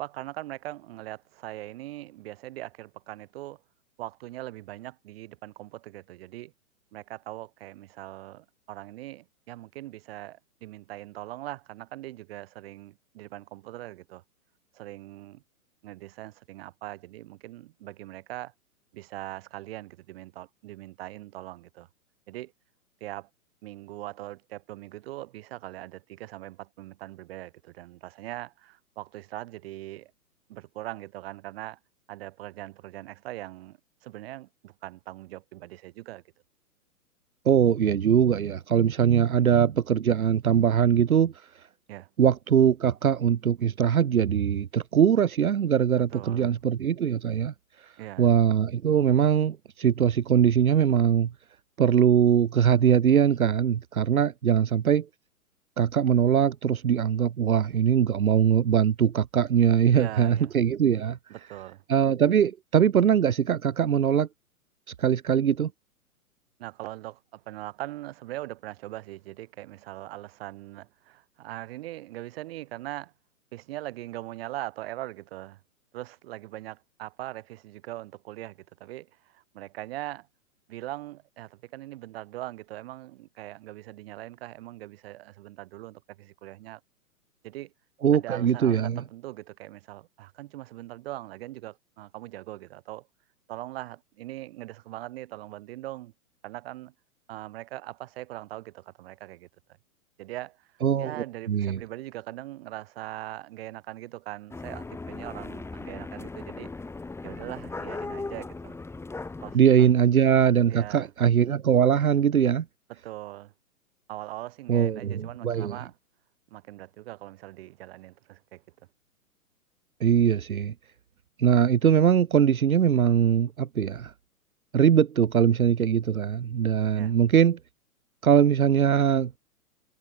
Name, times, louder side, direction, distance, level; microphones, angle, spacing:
voice 1, 0.0-3.6 4.0-6.5 6.9-14.2 14.7-15.4 15.8-18.5 18.9-21.9 22.3-22.5 23.0-23.3 23.6-30.1 30.5-31.8 32.1-36.2 41.9-42.1 46.1-46.5 48.0-48.3 59.9-60.5 61.3-61.8 66.6-73.1 73.5-75.6 75.9-80.3 80.7-86.8 87.4-87.7 88.1-93.0 93.5-96.1 96.4-96.9 97.3-99.5 100.2-106.7 107.2-108.7 109.4-109.9 110.7-111.1 112.9-113.5 114.1-115.9 116.5-118.6 126.9-127.2, right 16 dB, 40° right, 3.2 m, -41 dB
voice 2, 37.4-41.6 42.2-47.9 48.2-51.3 51.8-55.1 55.8-61.2 61.9-64.3 65.0-65.7 88.0-89.0 100.8-101.8 109.5-112.6 114.7-115.8 120.0-120.7 121.4-124.1 124.7-127.6 128.2-129.4, right 8 dB, 70° right, 1.2 m, -22 dB
choper over neighborhood, 104.5-109.6, left 3 dB, 5° left, 5.8 m, -38 dB
figure-of-eight pair, 120°, 44 cm